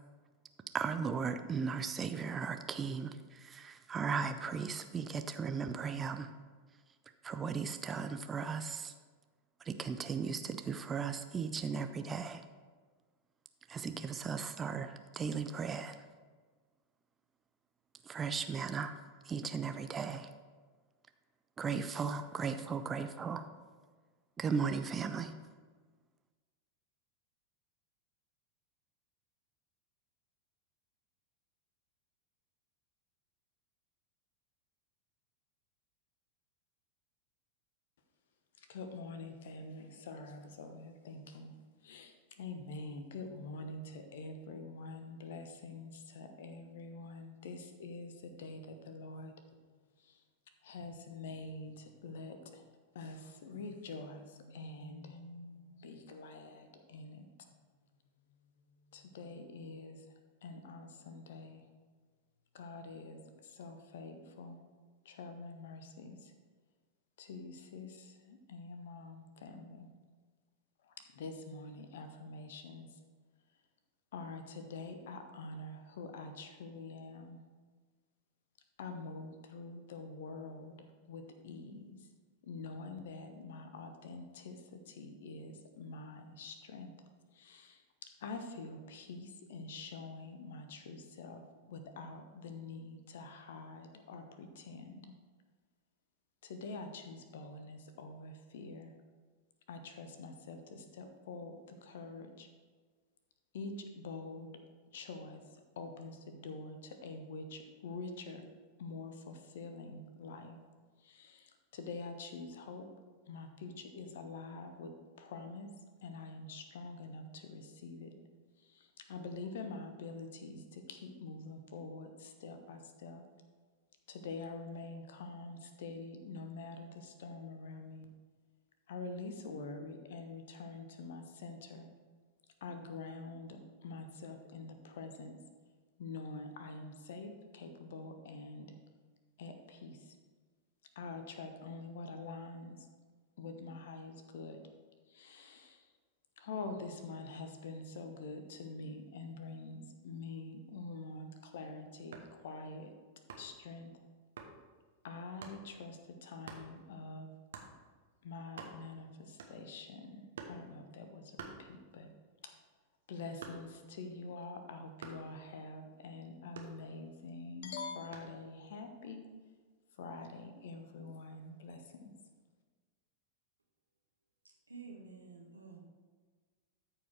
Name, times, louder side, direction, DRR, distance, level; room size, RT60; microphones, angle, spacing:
voice 1, 0.7-6.3 7.2-8.9 9.7-12.4 13.7-16.0 18.1-18.9 19.3-20.3 21.6-23.4 24.4-25.3, right 6 dB, 20° right, 9 dB, 0.5 m, -36 dB
voice 2, 38.6-41.5 41.8-49.3 50.0-50.2 50.6-52.6 52.9-57.3 58.8-61.7 62.5-64.6 65.0-66.3 67.2-69.9 70.8-73.0 74.1-77.4 78.8-82.1 82.4-86.9 87.3-95.1 96.4-98.9 99.7-102.5 103.5-104.5 104.9-108.5 108.8-110.6 111.0-112.9 113.3-115.7 116.0-118.2 118.6-123.2 124.1-128.1 128.9-131.9 132.6-135.4 136.0-138.8 139.4-140.2 140.9-142.9 143.4-144.6 145.1-145.9 146.4-152.9 153.4-154.0 155.0-157.3 158.2-162.1 162.4-162.5 163.1-169.3 169.9-172.1, left 3 dB, 60° left, 7 dB, 1.1 m, -46 dB
sound 1, 152.1-152.4 153.3-153.6 154.4-154.6 155.4-155.6 156.4-156.7 157.5-157.8 158.2-158.3 158.4-159.0 159.4-159.8 160.3-160.7 161.4-162.1 162.5-163.9 165.0-165.3 166.5-167.2 168.1-168.4, right 5 dB, 60° right, 1.1 m, -48 dB
voice 3, 174.4-175.8, right 4 dB, 80° right, 0 dB, 1.5 m, -51 dB
13.5 x 5.0 x 4.6 m, 1.5 s
figure-of-eight pair, 90°, 0 cm